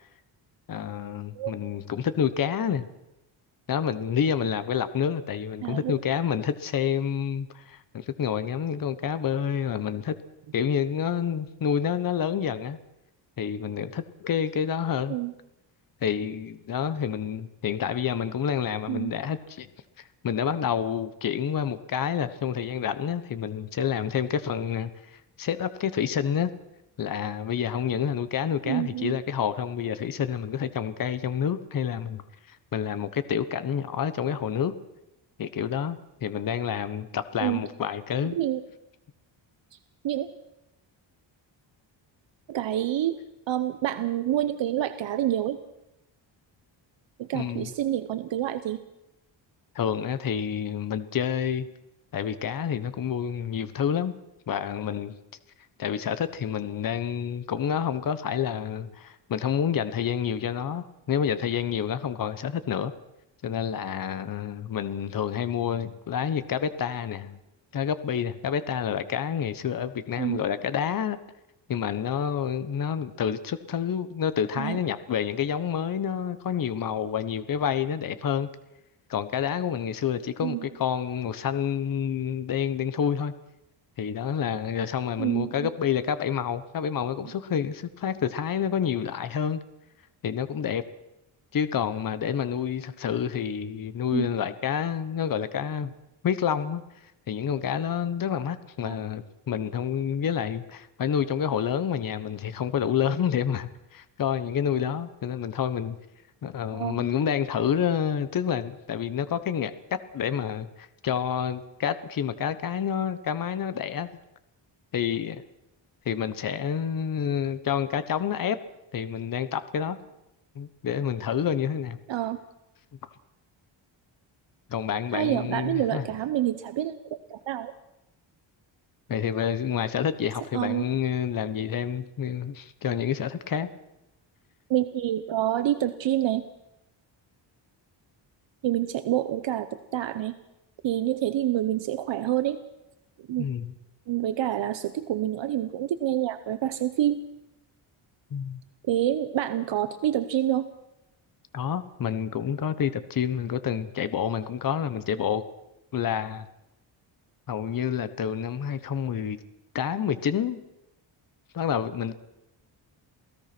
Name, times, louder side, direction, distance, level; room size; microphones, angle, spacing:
voice 1, 0.7-2.9 3.7-10.2 10.5-12.8 13.4-15.1 16.0-19.7 20.2-26.5 27.0-32.2 32.5-34.7 35.4-38.4 47.3-47.7 49.7-51.7 52.1-54.1 54.5-55.2 55.8-62.9 63.4-67.4 67.7-71.2 71.7-78.5 79.1-83.3 84.0-89.6 90.2-90.8 91.5-95.9 96.2-96.8 97.3-106.0 106.4-109.7 110.1-114.1 114.9-115.4 116.0-118.6 118.9-120.0 120.5-122.0 124.7-126.1 129.1-133.7 143.4-143.7 148.3-148.6 151.5-155.5 155.9-156.5 157.5-159.4 159.7-160.6 161.5-162.1, left 8 dB, 45° left, 1.1 m, -28 dB
voice 2, 5.6-5.9 15.1-15.3 18.9-19.1 28.6-29.2 37.4-37.7 38.4-38.6 40.0-40.3 42.5-43.2 43.5-45.6 47.2-48.8 70.2-70.4 74.6-74.8 80.4-80.7 85.2-85.7 94.1-94.3 98.8-99.0 106.7-107.1 122.1-122.4 125.1-127.0 127.3-127.7 130.5-130.8 134.7-136.4 138.6-140.4 140.8-142.6 143.3-143.5 144.1-147.2 148.9-150.7, right 12 dB, 65° right, 1.0 m, -27 dB
28.0 x 17.0 x 6.1 m
wide cardioid pair, 175°, 47 cm